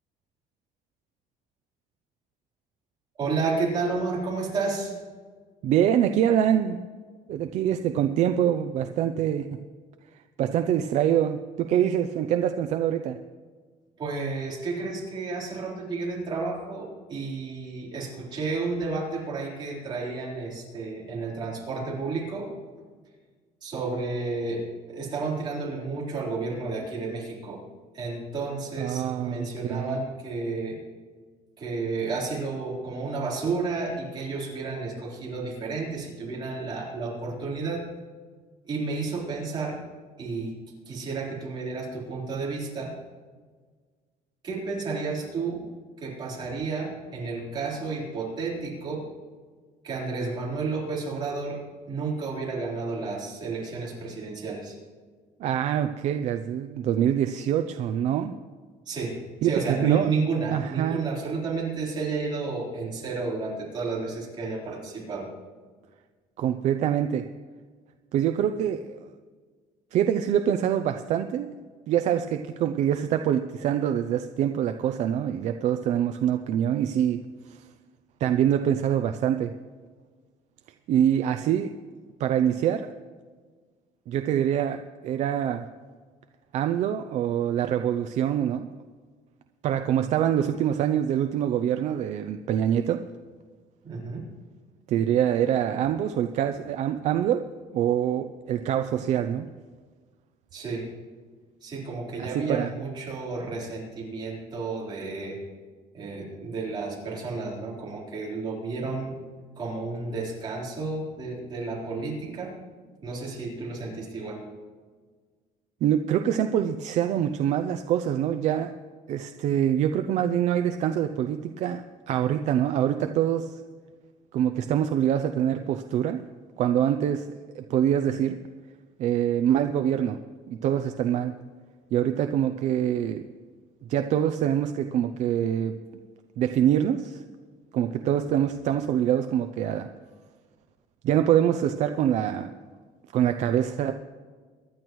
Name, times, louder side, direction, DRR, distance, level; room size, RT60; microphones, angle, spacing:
voice 1, 3.2-4.9 14.0-22.5 23.6-27.6 27.9-30.8 31.6-37.8 38.6-39.8 40.2-40.5 40.9-42.9 44.4-45.6 46.0-49.0 49.8-51.6 51.9-54.8 58.9-65.3 93.8-94.3 100.5-100.9 101.6-105.4 105.9-109.2 109.6-112.5 113.0-114.4, right 4 dB, 30° right, -5 dB, 3.9 m, -31 dB
voice 2, 5.6-6.8 7.3-9.5 10.4-13.2 28.8-30.0 55.4-58.3 59.4-60.1 60.5-61.1 66.4-67.2 68.1-69.0 69.9-71.5 71.9-77.2 77.5-77.6 78.2-79.5 80.9-81.7 82.2-82.9 84.1-85.7 86.5-88.7 89.6-93.0 94.9-97.4 97.7-99.5 102.2-102.7 115.8-118.7 119.1-123.6 124.3-126.2 126.6-127.3 127.6-128.4 129.0-130.2 130.5-131.3 131.9-133.2 133.9-135.8 136.4-137.2 137.7-139.9 141.0-142.5 143.1-143.9, right 10 dB, 55° right, 7 dB, 0.5 m, -25 dB
24.0 x 10.5 x 3.1 m, 1.5 s
cardioid pair, 180°, 15 cm